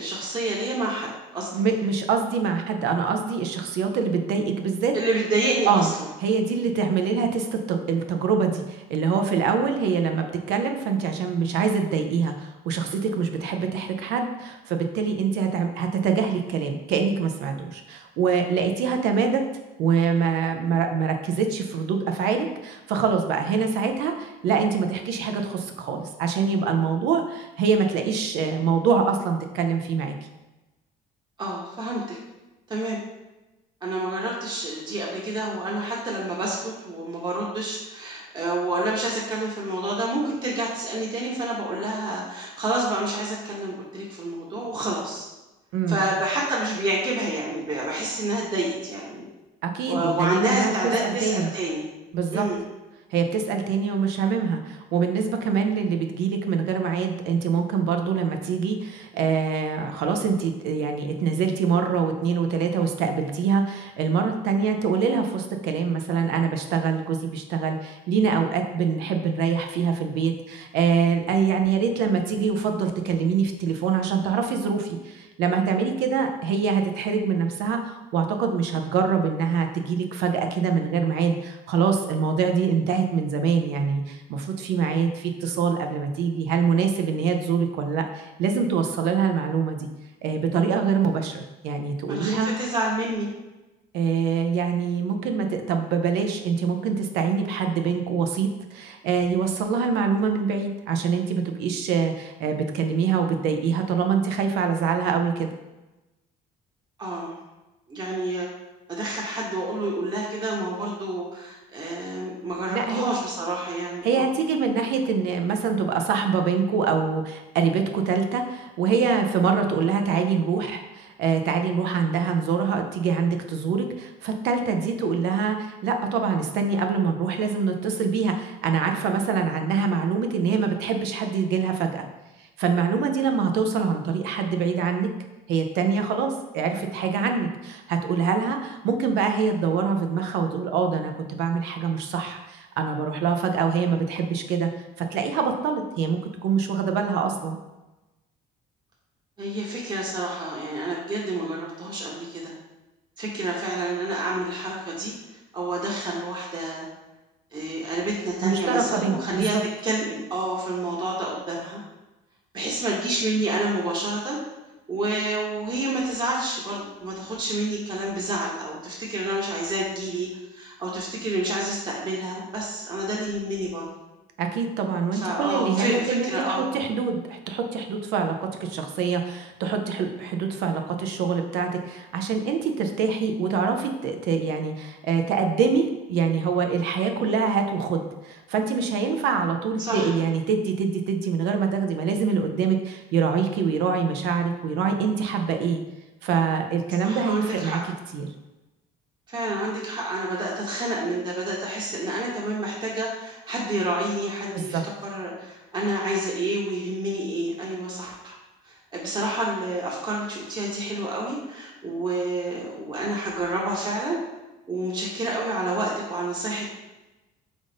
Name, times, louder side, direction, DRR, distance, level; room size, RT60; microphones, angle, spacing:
voice 1, 0.0-1.5 4.9-6.1 31.4-32.2 32.7-33.0 33.8-45.3 45.9-49.2 49.9-51.8 52.3-52.6 92.1-93.3 107.0-107.3 107.9-108.5 108.9-114.3 149.4-152.5 153.2-155.1 155.5-156.9 157.5-159.6 159.8-161.8 162.5-164.4 164.9-173.9 175.1-176.7 189.8-190.1 197.0-197.8 199.3-208.4 208.6-214.2 214.7-216.7, right 1 dB, 25° right, -3 dB, 0.9 m, -28 dB
voice 2, 1.5-4.9 5.7-5.9 6.2-19.4 19.8-30.1 45.7-46.1 49.6-50.7 51.0-51.5 52.1-52.5 53.1-89.9 90.2-92.5 93.9-105.5 112.7-113.1 114.0-132.0 132.6-135.1 135.5-144.7 145.0-147.6 158.4-159.6 174.4-195.8 196.2-197.8 198.1-198.3 204.5-204.8, right 6 dB, 90° right, 5 dB, 0.6 m, -24 dB
3.7 x 3.5 x 3.9 m, 1.0 s
cardioid pair, 110°, 17 cm